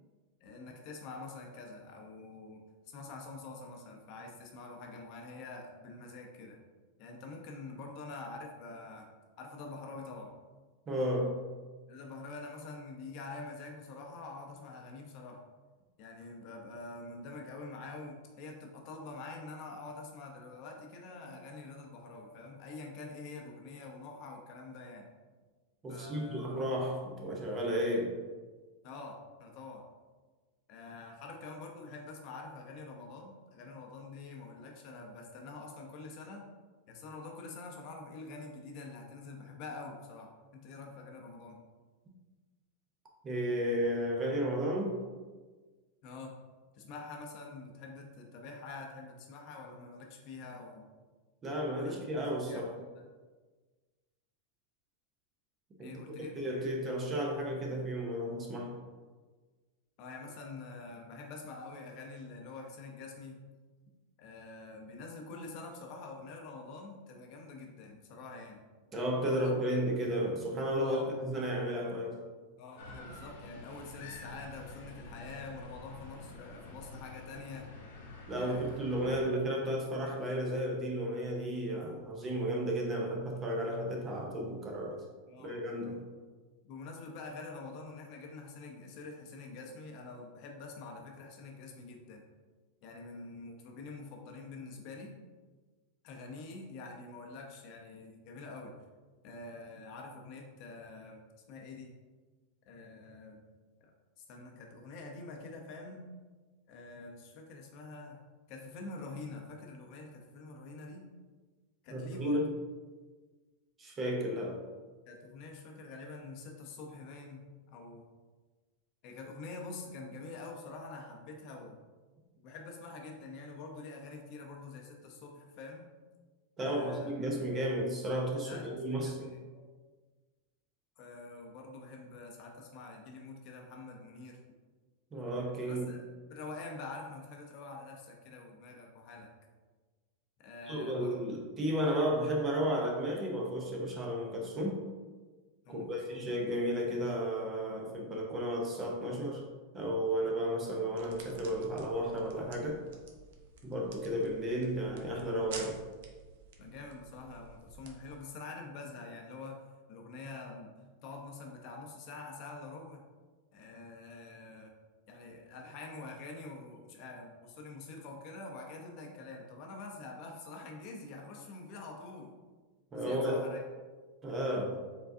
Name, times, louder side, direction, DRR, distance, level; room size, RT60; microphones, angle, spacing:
voice 1, 0.4-6.6 7.0-9.1 9.4-10.3 11.9-15.4 16.0-25.1 25.9-26.6 28.8-29.9 30.7-36.5 36.9-41.6 46.0-46.3 46.7-50.9 51.8-52.0 52.4-53.0 55.8-56.4 60.0-63.4 64.2-68.6 69.3-69.8 70.8-71.1 72.6-77.7 78.3-79.2 85.3-85.5 86.7-92.2 92.8-95.2 96.0-98.7 99.2-101.9 102.7-103.4 103.8-103.9 104.3-106.0 106.7-108.2 108.5-111.1 111.8-112.4 115.1-117.5 117.7-118.1 119.0-121.8 122.4-125.9 126.6-127.1 128.5-129.6 131.0-134.4 135.6-139.3 140.4-141.3 145.6-146.5 156.6-160.7 161.0-163.0 163.5-164.7 165.1-172.4 172.9-173.6, left 3 dB, 40° left, 2 dB, 0.7 m, -46 dB
voice 2, 10.9-11.4 25.8-28.2 43.2-44.9 51.4-52.7 55.8-58.8 68.9-72.2 78.3-85.0 85.4-86.1 111.9-112.5 113.8-114.6 126.6-129.3 135.1-135.9 140.7-144.8 145.7-149.4 149.7-152.8 153.6-155.8 172.9-173.4 174.2-174.8, equal, 20° right, 0 dB, 0.6 m, -33 dB
sound 1, 72.8-79.2, left 2 dB, 80° left, 1.1 m, -49 dB
sound 2, 150.9-158.3, right 5 dB, 75° right, 0.7 m, -51 dB
4.8 x 3.8 x 2.6 m, 1.3 s
supercardioid pair, 160°, 0 cm